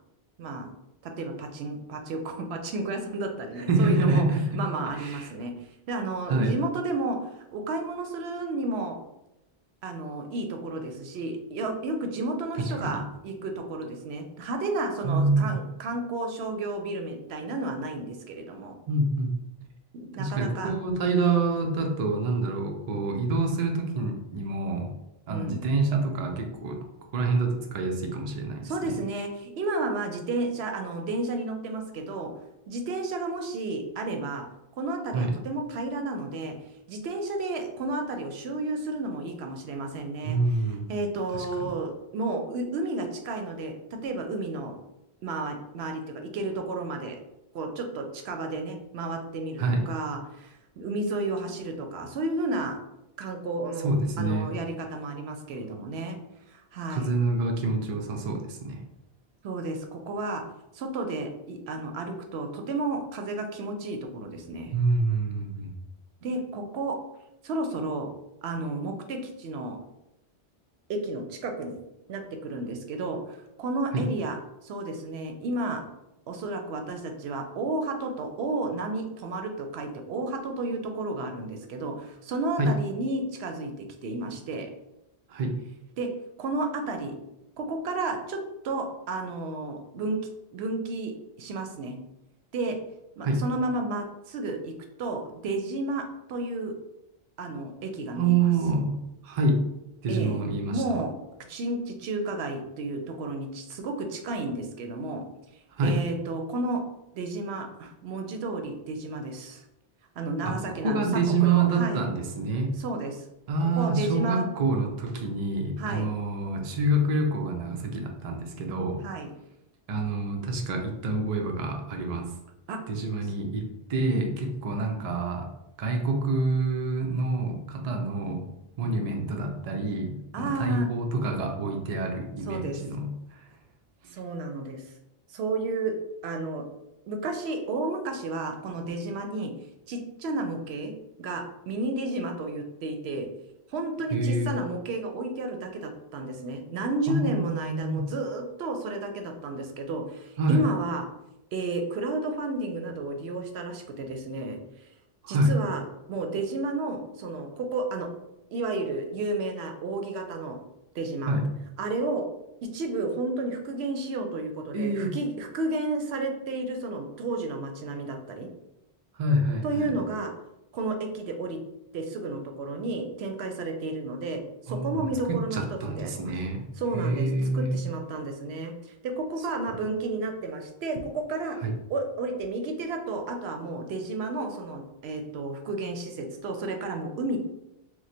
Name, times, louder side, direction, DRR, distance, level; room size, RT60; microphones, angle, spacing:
voice 1, 0.4-0.7 1.0-4.3 4.6-5.5 5.9-9.0 9.8-18.7 19.9-20.7 25.3-25.6 28.6-32.3 32.7-34.4 34.8-36.6 36.9-40.4 40.9-43.7 44.0-44.8 45.2-47.2 47.5-49.6 49.9-52.8 53.2-53.9 54.2-56.2 56.5-57.1 59.4-60.4 60.7-64.7 66.2-67.0 67.4-68.1 68.4-69.8 70.9-71.8 72.1-74.4 74.6-75.8 76.3-84.7 86.0-86.1 86.4-87.1 87.6-90.2 90.5-92.0 92.5-92.8 93.2-94.7 95.0-96.0 96.3-96.7 97.4-98.5 100.1-100.4 100.7-101.1 101.5-105.2 105.8-106.8 107.1-109.6 110.2-112.0 112.8-113.2 113.7-114.5 115.8-116.1 119.0-119.3 122.7-122.8 128.9-129.1 130.3-130.9 132.5-132.8 134.1-134.8 135.3-136.0 136.2-136.6 137.1-139.5 139.9-140.9 141.2-143.3 143.7-151.1 151.5-154.6 155.3-155.8 156.1-158.1 158.5-160.6 160.9-161.3 161.8-162.2 162.6-168.5 169.6-170.3 170.7-171.6 171.9-176.3 176.8-178.7 179.0-181.6 181.9-187.4, right 2 dB, 80° right, 4 dB, 0.8 m, -32 dB
voice 2, 3.6-4.6 5.0-5.3 6.3-6.6 12.6-13.0 15.0-15.5 18.9-19.3 20.2-24.9 25.3-26.8 27.1-28.9 35.1-35.4 40.2-40.9 41.3-41.7 49.6-49.9 53.8-54.5 56.9-58.8 64.7-65.7 73.9-74.1 82.6-82.7 85.3-85.5 93.2-93.4 98.2-99.7 100.0-100.8 105.7-106.0 110.4-112.8 113.5-119.0 119.9-122.3 122.9-125.5 125.8-128.5 128.8-133.4 134.0-134.1 144.1-144.5 147.1-148.1 150.4-150.7 155.2-155.5 161.3-161.5 164.7-165.2 169.2-169.9 174.7-176.7 176.9-177.8 181.6-181.7, right 2 dB, 50° right, 2 dB, 0.5 m, -27 dB
3.0 x 2.1 x 4.1 m, 0.89 s
omnidirectional pair, 1.1 m